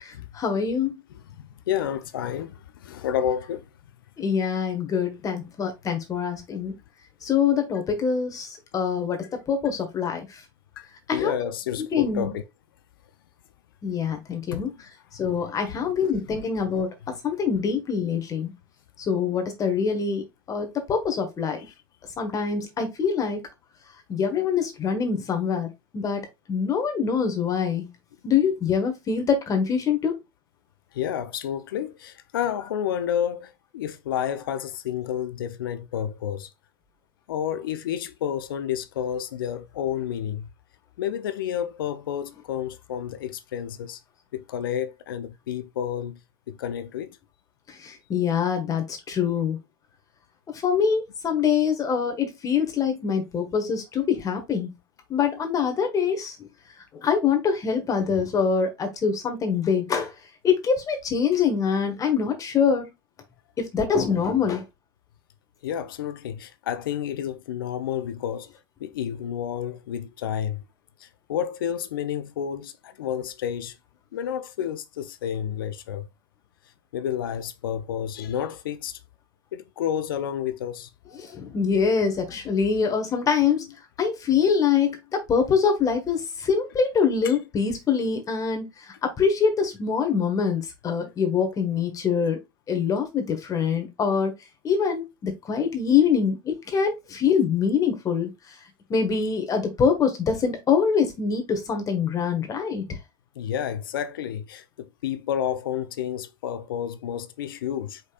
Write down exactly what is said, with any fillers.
How are you? Yeah, I'm fine. What about you? Yeah, I'm good. Thanks for thanks for asking. So the topic is uh, what is the purpose of life? I have Yes, it's been a good thinking. topic. Yeah, thank you. So I have been thinking about uh, something deeply lately. So what is the really uh, the purpose of life? Sometimes I feel like everyone is running somewhere, but no one knows why. Do you ever feel that confusion too? Yeah, absolutely. I often wonder if life has a single definite purpose or if each person discovers their own meaning. Maybe the real purpose comes from the experiences we collect and the people we connect with. Yeah, that's true. For me, some days uh, it feels like my purpose is to be happy. But on the other days, I want to help others or achieve something big. It keeps me changing, and I'm not sure if that is normal. Yeah, absolutely. I think it is normal because we evolve with time. What feels meaningful at one stage may not feel the same later. Maybe life's purpose is not fixed, it grows along with us. Yes, actually, or sometimes I feel like the purpose of life is simply to live peacefully and appreciate the small moments. Uh, a walk in nature, a laugh with a friend, or even the quiet evening. It can feel meaningful. Maybe uh, the purpose doesn't always need to something grand, right? Yeah, exactly. The people often think purpose must be huge.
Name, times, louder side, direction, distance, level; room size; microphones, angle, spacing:
voice 1, 0.0-0.9 4.2-6.7 7.2-10.4 11.1-11.5 11.8-12.4 13.8-14.7 15.2-16.9 17.2-18.5 19.0-21.6 22.2-23.4 24.1-26.2 26.5-27.9 28.2-30.1 47.7-49.6 50.5-54.7 55.1-56.4 57.0-60.1 60.4-62.9 63.6-64.6 81.1-83.7 84.0-92.4 92.7-94.3 94.6-98.3 98.9-103.0, left 6 dB, 30° left, 1.4 m, -24 dB
voice 2, 1.7-3.6 10.8-10.9 11.1-12.4 14.5-14.6 30.9-36.5 37.3-40.5 41.0-44.0 44.3-46.2 46.5-47.1 65.6-68.5 68.8-70.6 71.3-73.7 74.1-76.1 76.9-79.0 79.5-81.2 87.2-87.3 103.4-108.0, left 9 dB, 75° left, 0.5 m, -30 dB
5.1 x 4.1 x 2.3 m
hypercardioid pair, 95°, 12 cm